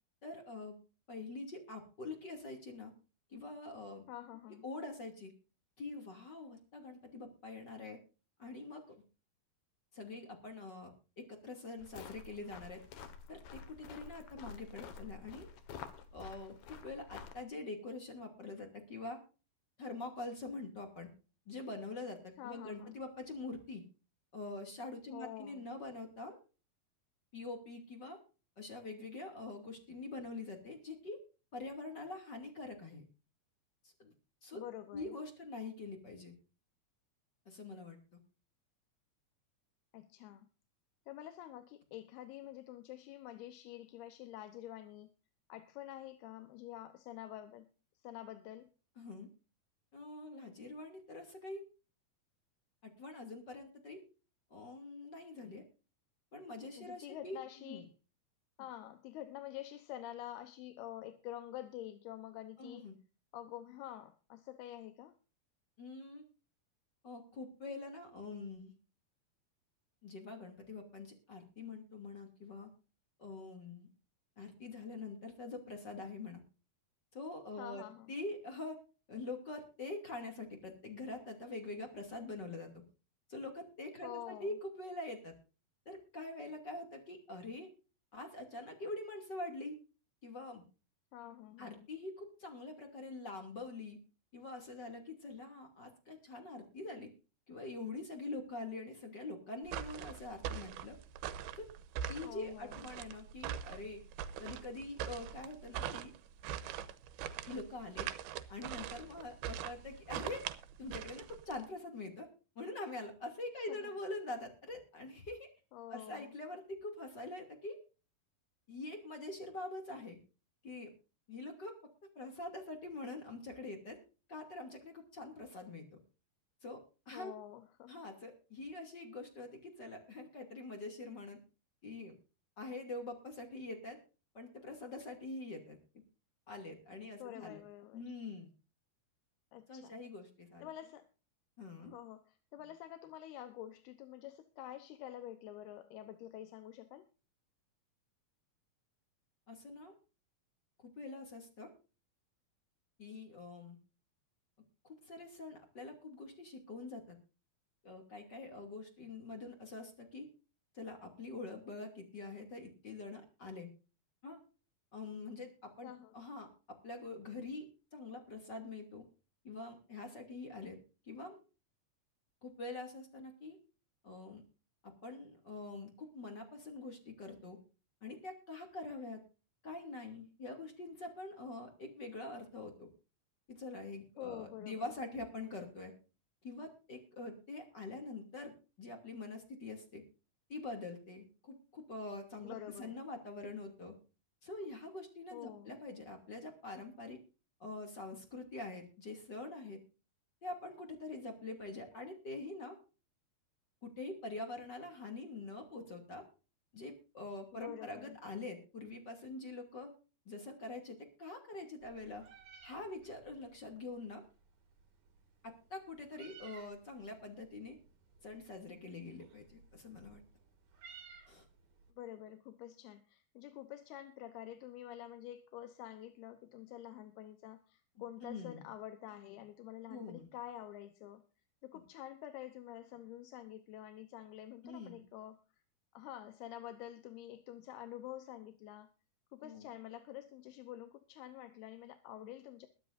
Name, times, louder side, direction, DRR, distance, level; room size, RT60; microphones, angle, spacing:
voice 1, 0.2-0.8 1.1-2.9 3.3-4.1 4.6-5.3 5.8-8.0 8.4-8.8 9.9-10.9 11.2-12.8 13.3-15.5 16.1-19.2 19.8-21.1 21.5-23.8 24.3-26.4 27.3-28.2 28.6-31.2 31.5-33.0 34.0-34.1 34.4-34.6 34.9-36.3 37.5-38.2 49.0-49.3 49.9-51.6 52.8-54.0 54.5-55.6 56.3-57.8 62.6-62.9 65.8-66.2 67.0-68.7 70.0-72.7 73.2-73.9 74.4-76.4 77.1-78.8 79.1-82.7 83.3-85.3 85.9-87.7 88.1-89.8 90.2-90.6 91.6-94.0 94.3-97.1 97.5-101.0 101.6-101.7 102.1-104.0 104.4-106.1 107.5-108.1 108.5-110.4 110.8-112.3 112.6-115.5 115.9-117.8 118.7-120.2 120.6-120.9 121.3-121.7 122.1-124.0 124.3-125.8 126.6-126.8 127.1-127.3 127.9-131.4 131.8-132.1 132.6-134.0 134.3-135.8 136.5-137.6 137.9-138.5 139.7-140.7 141.6-141.9 149.5-149.9 151.0-151.7 153.0-153.8 154.8-157.2 157.8-160.3 160.7-163.7 164.2-164.4 164.9-167.7 167.9-169.1 169.4-170.8 171.1-171.4 172.4-173.6 174.0-174.4 174.8-177.6 178.0-179.2 179.6-182.9 183.5-185.9 186.4-188.5 188.8-190.0 190.5-193.9 194.4-197.2 197.6-199.8 200.4-202.8 203.8-206.2 206.7-209.9 210.2-212.2 212.6-214.2 215.7-217.8 218.2-220.2 221.3-221.4 228.2-228.7 229.9-230.3 231.7-231.8 234.6-235.0 239.4-239.7, left 2 dB, 30° left, 4 dB, 2.8 m, -45 dB
voice 2, 4.1-4.6 22.4-23.0 25.1-25.7 34.5-35.1 39.9-40.5 41.1-45.1 45.5-47.7 48.0-48.7 56.8-57.9 58.6-62.9 63.3-65.1 77.6-78.1 84.0-84.5 91.1-91.9 102.2-102.9 113.5-113.9 115.7-116.4 127.1-128.0 137.2-138.0 139.5-140.0 140.6-141.1 141.8-147.1 165.8-166.1 184.2-184.9 192.4-193.0 195.3-195.8 207.5-208.2 222.0-231.2 231.6-235.4 235.9-238.9 239.3-242.7, left 13 dB, 90° left, 9 dB, 3.0 m, -48 dB
sound 1, 11.8-17.4, left 7 dB, 70° left, 3.2 m, -50 dB
sound 2, 99.7-111.6, right 9 dB, 85° right, 2.8 m, -42 dB
Meow, 211.8-221.9, right 6 dB, 55° right, 3.3 m, -60 dB
22.0 x 11.0 x 2.6 m, 0.34 s
omnidirectional pair, 4.4 m